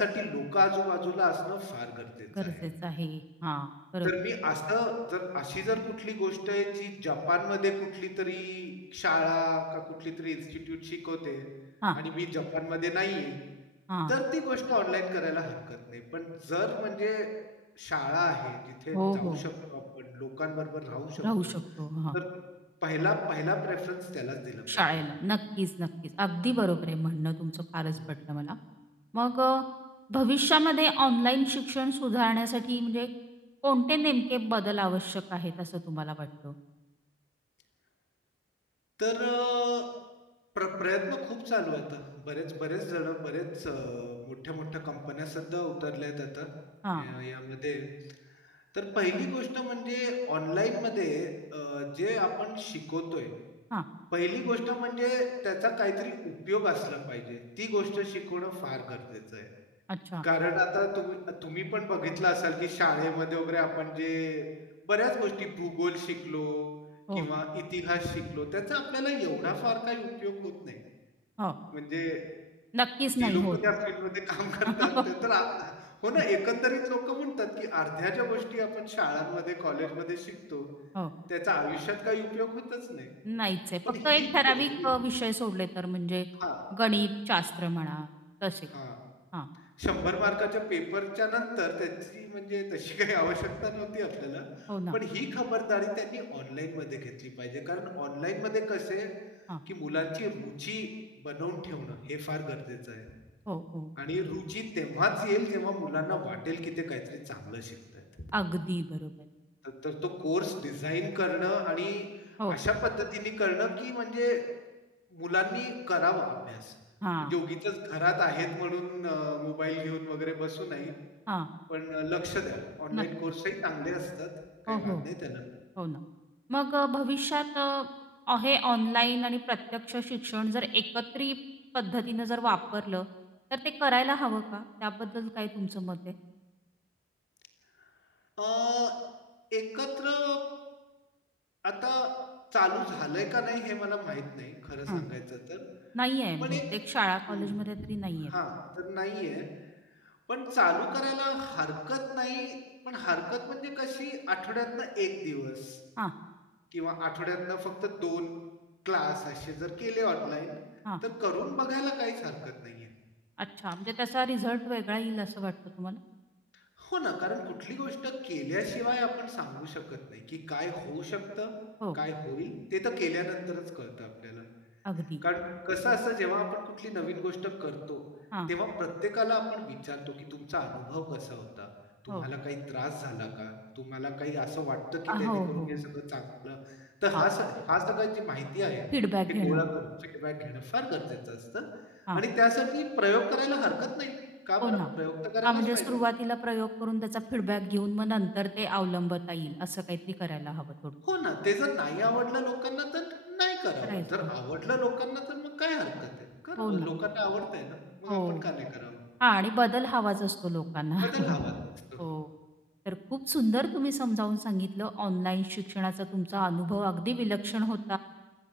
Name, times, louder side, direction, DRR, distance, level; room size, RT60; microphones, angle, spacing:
voice 1, 0.0-2.6 4.0-11.4 11.9-13.4 14.1-17.3 17.8-18.6 18.8-19.4 19.7-21.5 22.1-22.2 22.8-24.8 28.0-28.1 39.0-39.9 40.5-46.5 46.9-47.9 48.7-53.3 54.1-59.5 60.2-64.5 64.8-66.7 67.1-70.8 71.7-72.3 73.2-80.7 81.3-83.1 83.9-84.9 86.4-86.6 88.7-89.0 89.8-94.5 94.9-99.1 99.7-100.9 101.2-103.0 104.0-108.0 109.6-112.1 112.5-114.4 115.1-116.7 117.2-120.9 121.7-124.3 124.7-125.4 138.4-138.9 139.5-140.4 141.6-142.1 142.5-145.7 146.4-146.6 147.3-147.5 147.8-147.9 148.3-149.4 150.3-152.5 152.8-155.8 156.7-158.4 158.8-160.6 161.0-162.9 166.8-171.5 171.9-174.4 175.2-178.0 178.5-180.0 180.3-181.7 182.0-186.6 187.0-188.8 189.4-191.7 192.1-194.1 194.5-195.8 201.0-209.0 211.0-211.5 211.9-212.0, left 2 dB, 85° left, 4 dB, 3.0 m, -32 dB
voice 2, 2.3-4.1 11.8-12.0 13.9-14.1 18.9-19.4 21.2-22.2 24.7-25.9 26.2-28.6 29.1-29.6 30.1-33.1 33.6-36.5 46.8-47.1 53.7-53.8 59.9-60.2 67.1-67.3 71.4-71.6 72.7-73.6 74.6-75.0 80.9-81.1 83.2-86.3 86.7-88.1 88.4-88.6 89.3-89.5 94.7-95.0 99.5-99.6 103.5-103.9 108.3-109.1 112.4-112.6 117.0-117.3 121.3-121.5 122.9-123.0 124.7-125.0 125.8-126.0 126.5-127.9 128.3-131.4 131.7-133.1 133.5-136.1 144.9-145.0 145.9-148.3 156.0-156.1 160.8-161.0 163.4-166.0 171.8-172.0 174.8-175.2 178.3-178.5 182.1-182.3 185.1-185.7 187.1-187.2 188.9-189.6 192.1-192.2 194.6-194.9 195.4-200.9 203.9-204.3 206.6-206.9 208.1-208.4 209.2-211.4 212.0-212.3 212.9-218.0, right 1 dB, 15° right, 10 dB, 1.2 m, -30 dB
29.5 x 21.0 x 6.9 m, 1.1 s
head